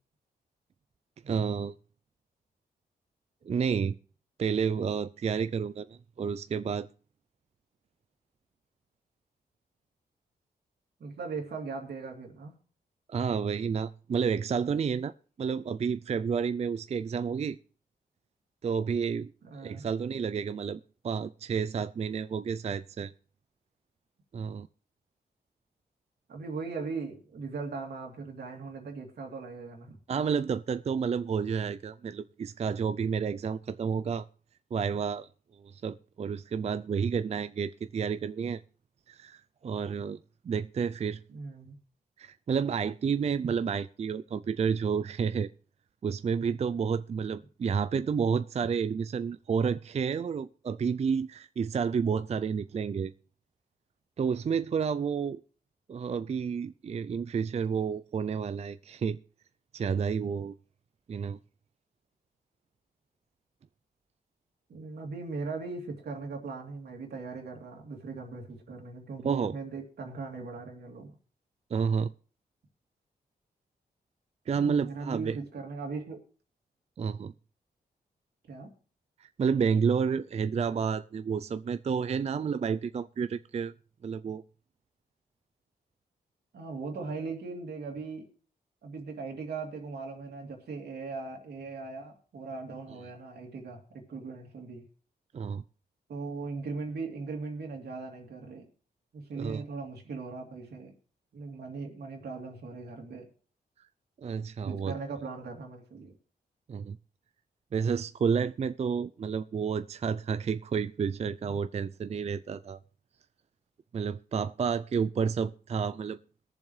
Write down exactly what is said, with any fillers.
अ, नहीं, पहले अ, तैयारी करूँगा ना और उसके बाद मतलब एक साल गैप देगा फिर, हाँ। हाँ, वही ना। मतलब एक साल तो नहीं है ना, मतलब अभी फ़रवरी में उसकी एग्ज़ाम होगी, तो अभी एक साल तो नहीं लगेगा, मतलब पाँच छः सात महीने हो गए शायद से। हाँ, अभी वही, अभी रिजल्ट आना फिर ज्वाइन होने तक एक साल तो लगेगा ना। हाँ, मतलब तब तक तो मतलब हो जाएगा, मतलब इसका जो भी मेरा एग्ज़ाम ख़त्म होगा, वाइवा वो सब, और उसके बाद वही करना है, गेट की तैयारी करनी है। और देखते हैं फिर। हम्म। मतलब आईटी में, मतलब आईटी और कंप्यूटर जो है उसमें भी तो बहुत, मतलब यहाँ पे तो बहुत सारे एडमिशन हो रखे हैं, और अभी भी इस साल भी बहुत सारे निकलेंगे। तो उसमें थोड़ा वो अ, अभी इन फ्यूचर वो होने वाला है कि ज्यादा ही वो, यू नो। अभी मेरा भी स्विच करने का प्लान है, मैं भी तैयारी कर रहा दूसरी कंपनी स्विच करने का, क्योंकि ओहो। इसमें देख तनख्वाह नहीं बढ़ा रहे हैं लोग। हाँ हाँ। क्या मतलब मेरा कहाँ भी बे स्विच करने का अभी। हाँ हाँ। क्या? मतलब बेंगलोर, हैदराबाद वो सब में तो है ना, मतलब आईटी कंप्यूटर के, मतलब वो। हाँ वो तो है, लेकिन देख अभी, अभी देख आईटी का तेको मालूम है ना, जब से ए आई ए आया पूरा डाउन हो गया ना आईटी का रिक्रूटमेंट सब भी। हाँ तो वो इंक्रीमेंट भी इंक्रीमेंट भी ना ज़्यादा नहीं कर रहे, हाँ, इसीलिए थोड़ा मुश्किल हो रहा पैसे, मनी मनी प्रॉब्लम्स हो रहे घर पे। अच्छा स्विच वो। करने का प्लान कर रहा मैं इसलिए। हाँ। वैसे स्कूल लाइफ में तो मतलब वो अच्छा था कि कोई फ्यूचर का वो टेंशन नहीं रहता था, मतलब पापा के ऊपर सब था, मतलब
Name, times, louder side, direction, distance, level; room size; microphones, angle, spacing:
voice 1, 1.3-1.7 3.4-4.0 4.4-6.9 13.1-15.1 15.4-17.6 18.6-19.3 19.6-20.8 21.0-23.1 24.3-24.7 30.1-34.3 34.7-35.3 35.6-38.6 39.1-40.2 40.4-41.2 42.2-45.5 46.0-53.1 54.2-55.4 55.9-59.2 59.7-60.5 61.1-61.4 69.2-69.6 71.7-72.1 74.5-75.4 77.0-77.3 79.2-83.7 84.0-84.4 95.3-95.6 99.3-99.6 104.2-104.9 106.7-107.0 107.7-112.8 113.9-116.2, right 6 dB, 40° right, 0.4 m, -30 dB
voice 2, 11.0-12.5 19.4-19.9 26.3-30.0 41.3-41.7 64.7-71.1 74.5-76.2 78.5-78.7 86.5-88.3 88.8-94.9 96.1-98.7 99.1-100.9 101.3-103.3 104.6-106.1, right 4 dB, 85° right, 2.7 m, -39 dB
21.5 x 7.2 x 3.3 m
wide cardioid pair, 105°, 17 cm